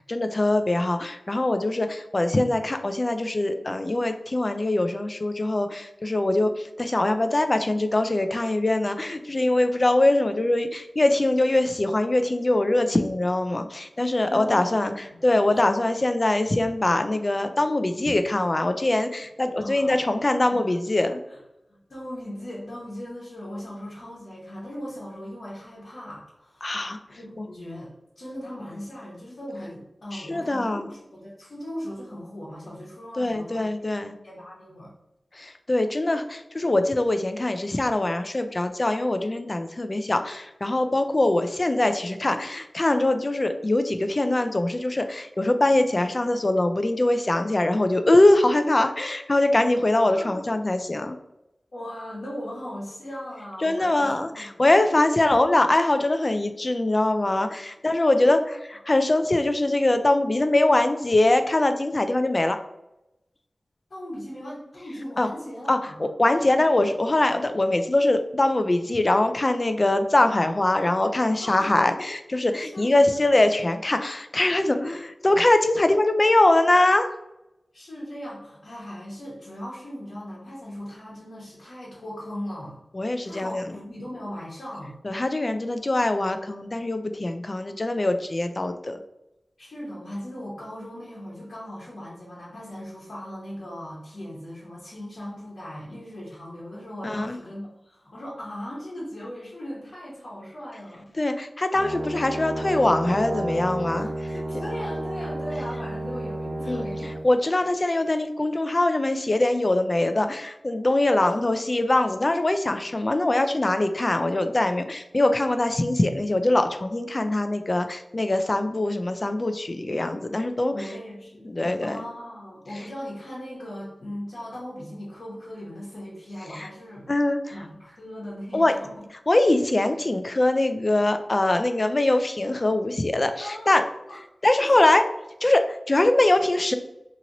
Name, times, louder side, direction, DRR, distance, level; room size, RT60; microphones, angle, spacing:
voice 1, 0.1-21.2 26.6-27.0 27.4-27.5 30.1-30.9 33.2-34.1 35.4-51.2 53.6-62.6 65.2-65.3 65.7-77.1 82.9-83.8 85.0-89.0 97.0-97.4 101.2-104.1 106.6-106.9 107.2-120.7 121.4-122.0 127.1-127.5 128.5-128.7 129.3-133.8 134.4-135.0 135.4-136.8, left 2 dB, 40° left, 8 dB, 0.3 m, -22 dB
voice 2, 14.3-15.8 19.6-20.0 20.5-20.8 21.3-21.4 21.7-33.7 34.2-34.9 50.1-50.4 51.7-55.2 58.2-58.6 63.9-66.0 71.4-71.9 72.6-73.3 77.7-82.8 83.2-85.0 89.6-101.1 104.0-107.1 111.2-111.4 120.7-127.1 127.5-129.0 133.4-134.2 134.5-134.9, equal, 70° left, -7 dB, 1.0 m, -38 dB
Brass instrument, 101.7-107.2, right 1 dB, 65° right, 0.4 m, -31 dB
2.9 x 2.8 x 2.6 m, 0.88 s
wide cardioid pair, 65°, 0 cm